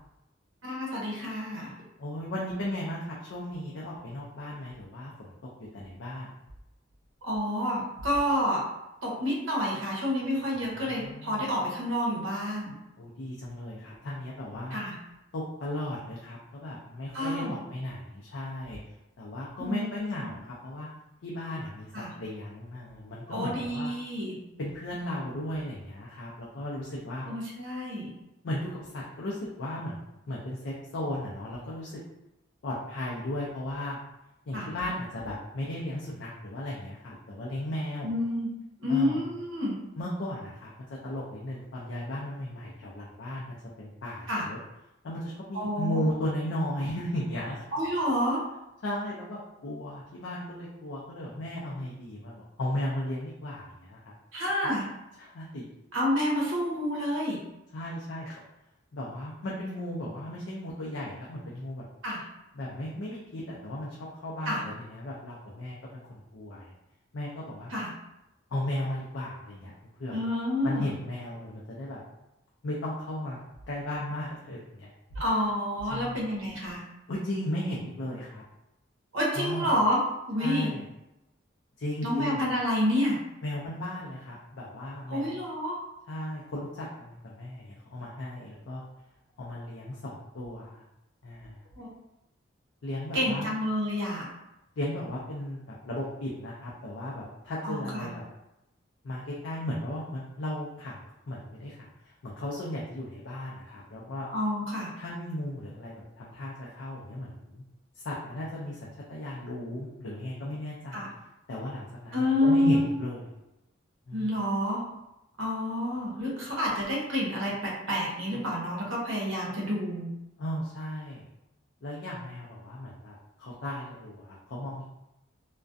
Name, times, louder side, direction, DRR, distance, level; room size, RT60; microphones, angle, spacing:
voice 1, 0.6-1.7 7.2-8.6 9.0-12.7 14.7-14.9 17.1-17.6 19.6-20.1 21.9-22.1 23.3-24.4 27.2-28.1 34.5-34.7 38.0-38.5 38.8-39.8 44.3-44.5 45.5-46.1 47.7-48.4 54.3-54.9 55.9-57.4 62.0-62.2 64.5-64.6 67.7-67.9 70.1-70.9 75.2-76.8 79.1-80.0 80.3-80.7 82.0-83.2 85.1-85.7 91.8-91.9 93.1-94.3 97.6-98.1 104.3-104.9 110.9-111.1 112.1-113.0 114.1-114.8 115.4-120.1, left 1 dB, 85° right, -3 dB, 0.8 m, -29 dB
voice 2, 2.0-6.3 10.5-11.4 13.0-14.8 15.3-18.8 19.2-20.9 21.2-23.9 24.6-27.3 28.4-32.0 32.6-34.0 34.5-38.1 38.9-39.2 40.0-40.7 41.0-44.6 45.0-47.6 48.8-54.0 55.2-55.6 57.7-58.4 58.9-61.8 62.5-65.7 66.1-66.7 67.1-67.7 68.5-69.7 70.0-70.3 70.6-72.0 72.6-73.4 73.7-74.9 75.9-76.2 77.1-78.4 79.3-79.7 80.4-80.8 81.8-82.4 83.4-85.4 86.1-88.8 89.4-90.8 91.2-91.6 92.8-93.6 94.8-98.2 99.0-101.0 101.3-101.8 102.0-104.3 105.0-107.6 108.0-111.0 111.5-113.3 114.1-114.3 120.4-121.3 121.8-124.8, left 1 dB, 65° left, -5 dB, 0.4 m, -36 dB
2.3 x 2.2 x 2.5 m, 0.92 s
head